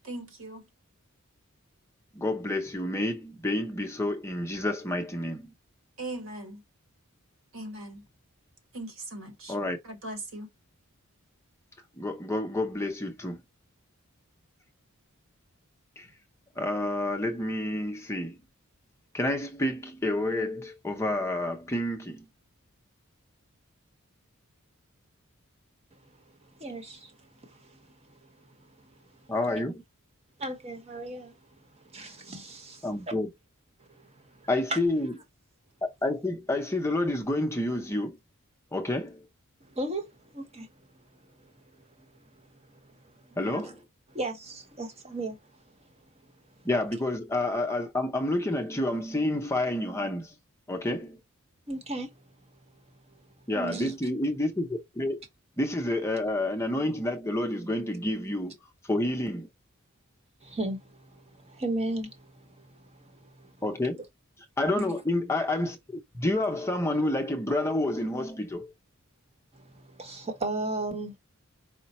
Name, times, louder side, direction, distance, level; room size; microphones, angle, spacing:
voice 1, 0.0-0.7 6.0-6.6 7.5-8.0 8.7-9.6 9.8-10.5, right 2 dB, 70° right, 1.3 m, -39 dB
voice 2, 2.1-5.5 9.5-9.8 12.0-13.4 16.0-16.1 16.6-18.4 19.1-22.3 29.3-29.8 32.8-33.3 34.5-35.1 35.8-38.2 38.7-39.2 43.4-43.8 46.6-50.3 50.7-51.2 53.5-55.2 55.6-58.6 58.8-59.5 63.6-64.0 64.6-68.7, left 1 dB, 15° left, 0.7 m, -29 dB
voice 3, 26.6-27.8 28.2-28.3 28.9-29.0 30.4-31.4 31.9-32.9 33.9-34.8 39.7-40.7 42.0-42.1 43.4-43.7 44.1-45.4 51.7-52.1 53.5-53.9 60.4-63.5 64.7-64.9 69.5-71.1, right 2 dB, 30° right, 1.0 m, -36 dB
5.0 x 2.1 x 4.1 m
head